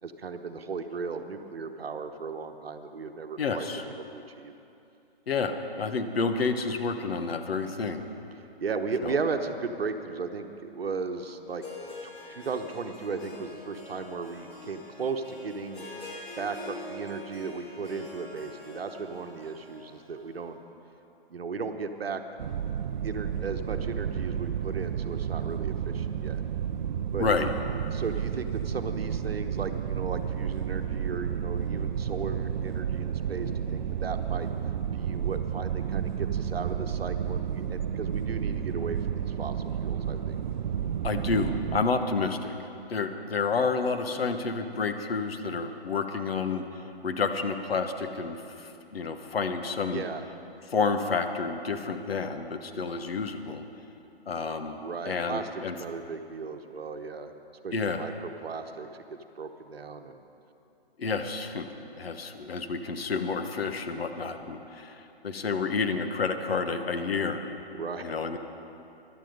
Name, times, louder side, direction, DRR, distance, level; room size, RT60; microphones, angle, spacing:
voice 1, 0.0-4.5 8.6-11.6 12.0-15.9 16.4-20.6 21.3-22.2 23.0-26.4 27.1-27.5 27.9-34.5 34.9-39.6 39.8-40.4 49.9-50.2 54.8-55.5 55.8-57.3 57.6-60.2 67.8-68.1, right 4 dB, 75° right, 7 dB, 1.1 m, -36 dB
voice 2, 3.4-3.8 5.3-8.1 9.0-9.2 27.2-27.5 41.0-42.5 42.9-50.1 50.7-53.6 54.3-54.8 55.0-55.7 57.7-58.1 61.0-61.7 61.9-67.4 68.0-68.4, left 4 dB, 75° left, 7 dB, 1.3 m, -30 dB
Harp, 11.5-20.5, left 2 dB, 20° left, 2.5 m, -45 dB
sound 1, 22.4-41.9, right 8 dB, 50° right, 0.6 m, -31 dB
15.5 x 11.5 x 5.3 m, 2.8 s
hypercardioid pair, 140°, 30 cm